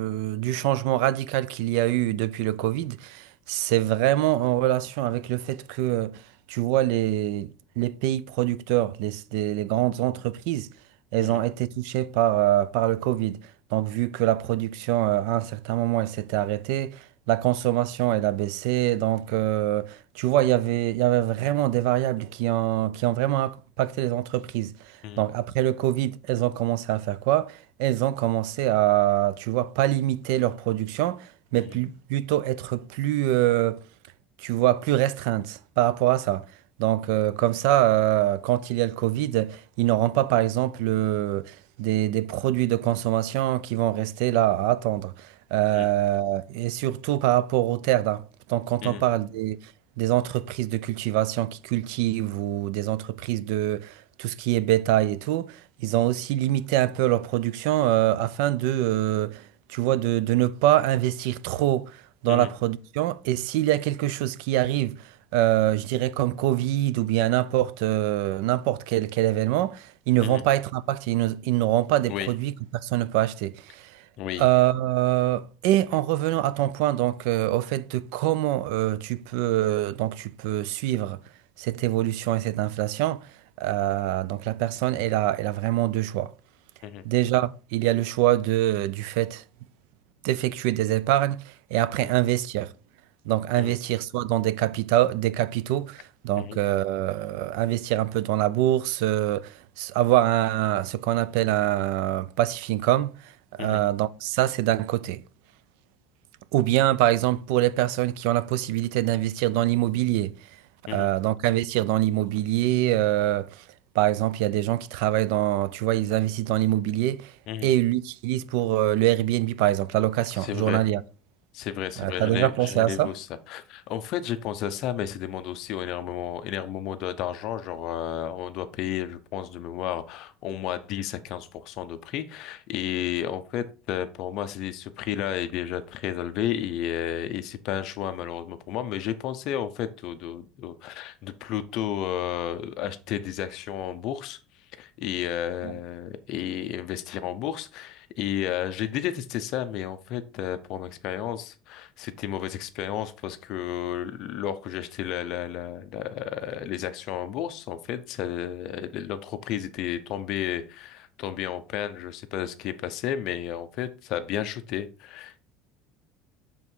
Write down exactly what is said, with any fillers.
euh, du changement radical qu'il y a eu depuis le Covid, c'est vraiment en relation avec le fait que, euh, tu vois, les, les pays producteurs, les, les- les grandes entreprises, elles ont été touchées par, euh, par le Covid. Donc, vu que la production, euh, à un certain moment, elle s'était arrêtée, la consommation, elle a baissé. Donc, euh, tu vois, il y avait, il y avait vraiment des variables qui ont, qui ont vraiment impacté les entreprises. Hmm. Donc, après le Covid, elles ont commencé à faire quoi? Elles ont commencé à, tu vois, pas limiter leur production, mais plus- plutôt être plus, euh, tu vois, plus restreintes par rapport à ça. Donc, euh, comme ça, euh, quand il y a le Covid, ils n'auront pas, par exemple, euh, des, des produits de consommation qui vont rester là à attendre. Hmm. Euh, et surtout par rapport aux terres. Donc, donc, quand on Hmm. parle des, des entreprises de cultivation qui cultivent ou des entreprises de tout ce qui est bétail et tout, ils ont aussi limité un peu leur production euh, afin de, euh, tu vois, de, de ne pas investir trop dans la Hmm. production. Et s'il y a quelque chose qui arrive, euh, je dirais comme Covid ou bien n'importe euh, n'importe quel, quel événement, ils ne vont Mhm. pas être impactés, ils ne- ils n'auront pas des Oui, produits que personne ne peut acheter. oui. Euh, et en revenant à ton point, donc euh, au fait de comment euh, tu peux euh, donc tu peux suivre cette évolution et cette inflation, euh, donc la personne elle a, elle a vraiment deux choix. Mhm. Déjà, il y a le choix de, du fait d'effectuer des épargnes et après investir. Donc Mhm. investir soit dans des capitaux, des capitaux, donc Mhm. euh, investir un peu dans la bourse, euh, s- avoir un, ce qu'on appelle un passive income. Mhm. Euh, donc ça, c'est d'un côté. Ou bien, par exemple, pour les personnes qui ont la possibilité d'investir dans l'immobilier. Mhm. Euh, donc, investir dans l'immobilier, euh, par exemple, il y a des gens qui travaillent dans, tu vois, ils investissent dans l'immobilier Mhm. et ils l'utilisent pour euh, le Airbnb, par exemple, la location C'est vrai. journalière. C'est vrai, c'est vrai, Tu as j'en déjà ai, pensé j'en à ai vu ça? ça. En fait, j'ai pensé à ça, mais ça demande aussi énormément, énormément de- d'argent. Genre, euh, on doit payer, je pense, de mémoire, au moins dix à quinze pour cent de prix. Et en fait, euh, pour moi, c'est, ce prix-là est déjà très élevé et, euh, et c'est pas un choix, malheureusement, pour moi. Mais j'ai pensé, en fait, de, de, de, de plutôt euh, acheter des actions en bourse et, euh, et investir en bourse. Et euh, j'ai déjà testé ça, mais en fait, euh, pour mon expérience, c'était une mauvaise expérience parce que lors que j'ai acheté la, la, la, la- les actions en bourse, en fait, ça- l'entreprise était tombée, tombée en panne. Je sais pas ce qui est passé, mais en fait, ça a bien chuté.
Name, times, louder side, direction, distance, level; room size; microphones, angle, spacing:
voice 1, 0.0-6.2 6.5-10.7 11.1-13.4 13.7-24.7 25.2-33.8 34.4-36.4 36.8-48.2 48.5-49.6 50.0-59.4 59.7-61.9 62.2-65.0 65.3-72.5 72.8-73.9 74.4-81.2 81.6-83.3 83.6-86.3 87.0-89.4 90.2-92.7 93.3-103.1 103.5-105.2 106.5-110.3 110.9-113.6 114.0-117.3 117.6-121.0 122.0-123.1 145.6-145.7, right 14 dB, 70° right, 0.4 m, -24 dB
voice 2, 74.2-74.5 86.8-87.0 92.0-92.1 93.6-93.8 96.4-96.6 103.6-103.8 110.9-111.1 117.5-117.7 120.4-120.8 121.5-144.4 144.7-165.4, left 11 dB, 45° left, 0.6 m, -32 dB
7.1 x 3.6 x 4.4 m
cardioid pair, 180°, 0 cm